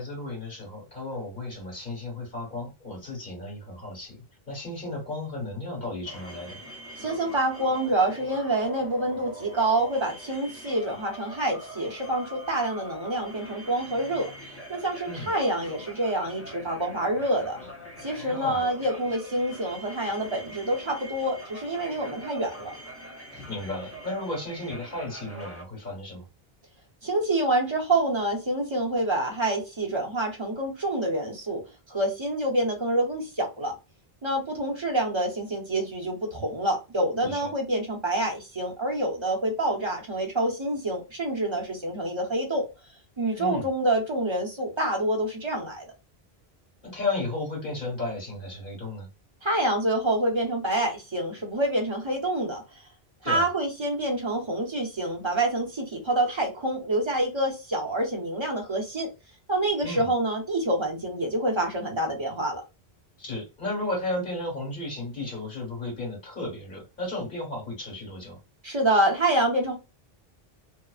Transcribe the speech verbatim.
在露营的时候，他问我为什么星星会发光，我自己呢也很好奇，那星星的光和能量到底从哪来的？星星发光主要是因为内部温度极高，会把氢气转化成氦气，释放出大量的能量，变成光和热。那像是嗯，太阳也是这样一直发光发热的。其实哦，呢，夜空的星星和太阳的本质都差不多，只是因为离我们太远了。明白了。那如果星星里的氦气用完了，会发生什么？氢气用完之后呢，星星会把氦气转化成更重的元素，核心就变得更热更小了。那不同质量的星星结局就不同了，有的的确，呢会变成白矮星，而有的会爆炸成为超新星，甚至呢是形成一个黑洞。宇宙嗯，中的重元素大多都是这样来的。那太阳以后会变成白矮星还是黑洞呢？太阳最后会变成白矮星，是不会变成黑洞的。它对，会先变成红巨星，把外层气体抛到太空，留下一个小而且明亮的核心。到那个时嗯，候呢，地球环境也就会发生很大的变化了。是。那如果太阳变成红巨星，地球是不是会变得特别热？那这种变化会持续多久？是的，太阳变成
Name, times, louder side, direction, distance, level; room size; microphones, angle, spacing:
voice 1, 0.0-4.2 4.5-6.6 15.1-15.3 18.2-18.6 23.5-26.2 37.2-37.5 43.4-43.7 46.8-49.1 53.2-53.4 59.8-60.1 63.2-68.4, left 2 dB, 55° left, 1.5 m, -34 dB
sound 1, 6.0-25.6, right 1 dB, 15° left, 0.5 m, -43 dB
voice 2, 7.0-14.3 14.7-17.6 18.0-22.7 27.0-31.6 31.9-33.7 34.2-42.6 43.2-45.8 49.4-52.6 53.2-59.1 59.5-62.6 68.6-69.8, right 1 dB, 30° right, 0.7 m, -27 dB
2.8 x 2.0 x 2.3 m
omnidirectional pair, 1.0 m